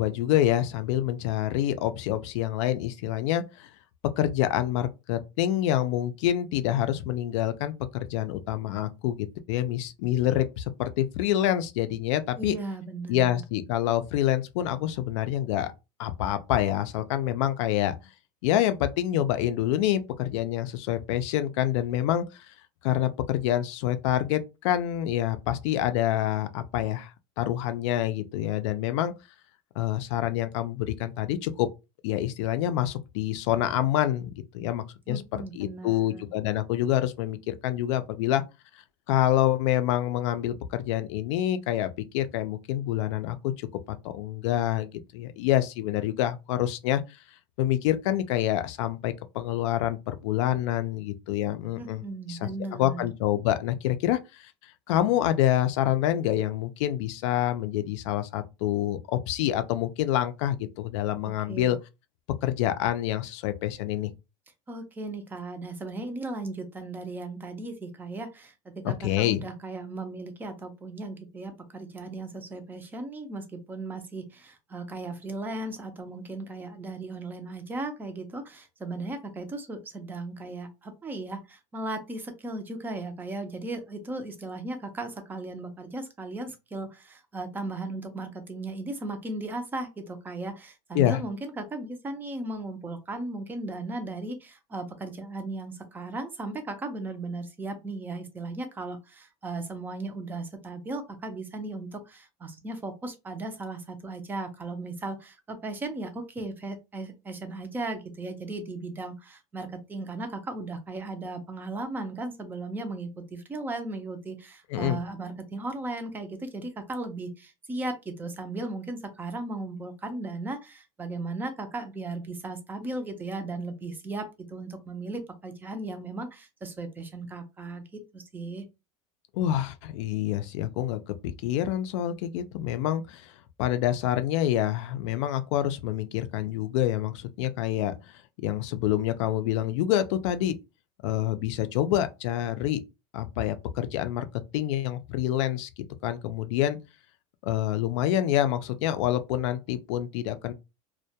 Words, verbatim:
Coba juga ya sambil mencari opsi-opsi yang lain, istilahnya pekerjaan marketing yang mungkin tidak harus meninggalkan pekerjaan utama aku gitu ya, mis mirip seperti freelance jadinya ya. Tapi Iya, ya benar. sih kalau freelance pun aku sebenarnya nggak apa-apa ya, asalkan memang kayak, ya yang penting nyobain dulu nih pekerjaan yang sesuai passion kan, dan memang karena pekerjaan sesuai target kan ya pasti ada apa ya, taruhannya gitu ya. Dan memang Eee, saran yang kamu berikan tadi cukup, ya istilahnya masuk di zona aman gitu ya, maksudnya Mhm, seperti itu benar. juga. Dan aku juga harus memikirkan juga apabila kalau memang mengambil pekerjaan ini kayak pikir kayak mungkin bulanan aku cukup atau enggak gitu ya. Iya sih benar juga, aku harusnya memikirkan nih kayak sampai ke pengeluaran per bulanan gitu ya, mhm, Mhm, bisa sih aku akan benar. coba. Nah, kira-kira kamu ada saran lain nggak yang mungkin bisa menjadi salah satu opsi atau mungkin langkah gitu dalam mengambil Oke. pekerjaan yang sesuai passion ini? Oke nih Kak, nah sebenarnya ini lanjutan dari yang tadi sih Kak ya, ketika Kakak Oke, udah kayak memiliki atau punya gitu ya pekerjaan yang sesuai passion nih meskipun masih, eee, kayak freelance atau mungkin kayak dari online aja kayak gitu, sebenarnya Kakak itu su sedang kayak apa ya, melatih skill juga ya Kak ya. Jadi itu istilahnya Kakak sekalian bekerja sekalian skill, eee, tambahan untuk marketingnya ini semakin diasah gitu Kak ya. Sambil iya, mungkin Kakak bisa nih mengumpulkan mungkin dana dari eee, pekerjaan yang sekarang sampai Kakak benar-benar siap nih ya istilahnya kalau, eee, semuanya udah stabil Kakak bisa nih untuk maksudnya fokus pada salah satu aja. Kalau misal ke passion ya oke fe pa passion aja gitu ya, jadi di bidang marketing karena Kakak udah kayak ada pengalaman kan sebelumnya mengikuti freelance, mengikuti, mhm, eee, marketing online kayak gitu jadi Kakak lebih siap gitu sambil mungkin sekarang mengumpulkan dana bagaimana Kakak biar bisa stabil gitu ya dan lebih siap gitu untuk memilih pekerjaan yang memang sesuai passion Kakak gitu sih. wah iya sih aku nggak kepikiran soal kayak gitu. Memang pada dasarnya ya memang aku harus memikirkan juga ya, maksudnya kayak yang sebelumnya kamu bilang juga tuh tadi, eee, bisa coba cari apa ya, pekerjaan marketing yang freelance gitu kan. Kemudian Eee, lumayan ya, maksudnya walaupun nanti pun tidak akan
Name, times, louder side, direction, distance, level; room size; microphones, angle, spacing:
voice 1, 0.0-3.7 4.2-12.6 13.1-15.7 16.0-18.0 18.4-22.5 22.8-27.1 27.4-29.1 29.8-31.7 32.0-35.2 35.5-38.4 39.1-41.9 42.1-47.0 47.6-52.0 52.3-54.5 54.9-61.8 62.4-64.1 68.8-69.4 90.9-91.2 114.7-115.0 129.3-131.0 131.4-133.3 133.6-137.9 138.4-140.5 141.0-142.8 143.1-144.3 144.5-145.7 146.0-146.8 147.4-150.5, left 12 dB, 80° left, 0.4 m, -27 dB
voice 2, 12.3-13.4 35.1-36.3 51.8-53.1 61.2-61.7 64.7-128.7, right 2 dB, 10° right, 0.4 m, -36 dB
2.2 x 2.1 x 2.7 m
supercardioid pair, 155°, 15 cm